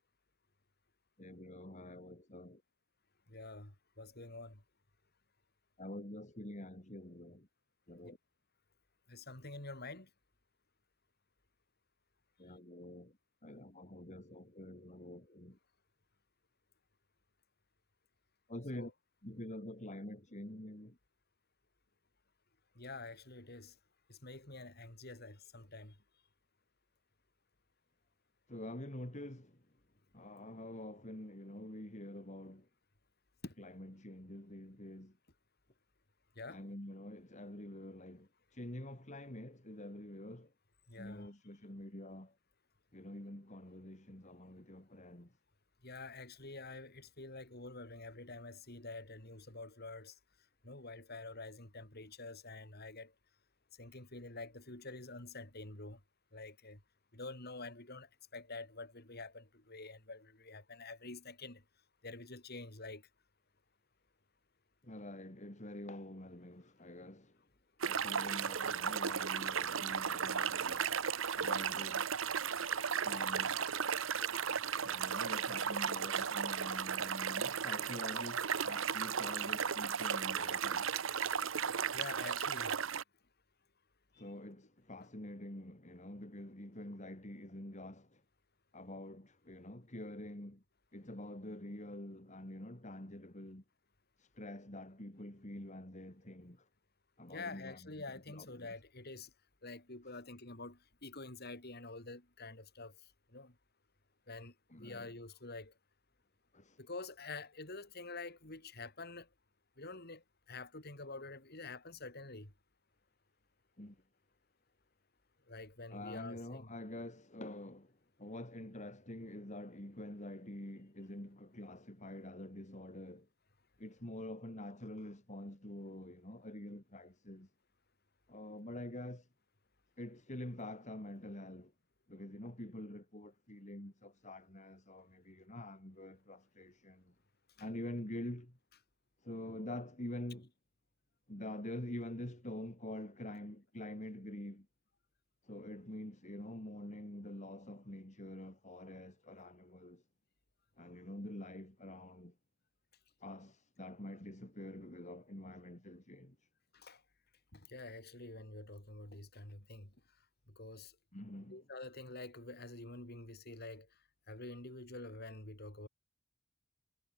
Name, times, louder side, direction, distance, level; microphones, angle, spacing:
voice 1, 1.2-2.6 5.8-7.5 7.9-8.2 12.4-13.2 13.4-15.6 18.5-18.9 19.2-21.0 28.5-29.6 30.1-32.7 33.6-35.2 36.5-40.5 41.0-42.3 42.9-45.3 64.8-67.4 67.8-70.9 71.3-72.1 73.0-73.6 74.8-80.9 84.2-88.2 88.7-90.6 90.9-93.6 94.2-96.7 97.2-97.9 98.3-98.7 100.0-100.1 104.7-105.1 106.5-106.8 113.8-114.0 115.9-123.3 123.8-127.5 128.3-129.3 130.0-131.7 132.1-137.1 137.6-138.6 139.2-140.5 141.3-144.7 145.4-150.0 150.8-152.3 153.2-156.3 161.1-161.6, left 1 dB, 35° left, 3.4 m, -47 dB
voice 2, 3.3-4.6 8.0-8.1 9.1-10.1 18.7-18.9 22.7-23.8 24.1-26.0 33.4-33.5 36.3-36.6 40.9-41.3 45.8-50.2 50.6-53.1 53.8-56.0 56.3-56.8 57.1-61.6 62.0-63.1 81.9-82.8 84.1-84.2 97.3-99.3 99.6-103.5 104.3-105.7 106.8-109.3 109.8-112.5 115.5-116.7 156.7-157.0 157.5-159.9 160.5-161.0 161.5-163.9 164.3-165.9, left 3 dB, 55° left, 4.8 m, -48 dB
sound 1, 67.8-83.0, right 7 dB, 75° right, 1.0 m, -35 dB
head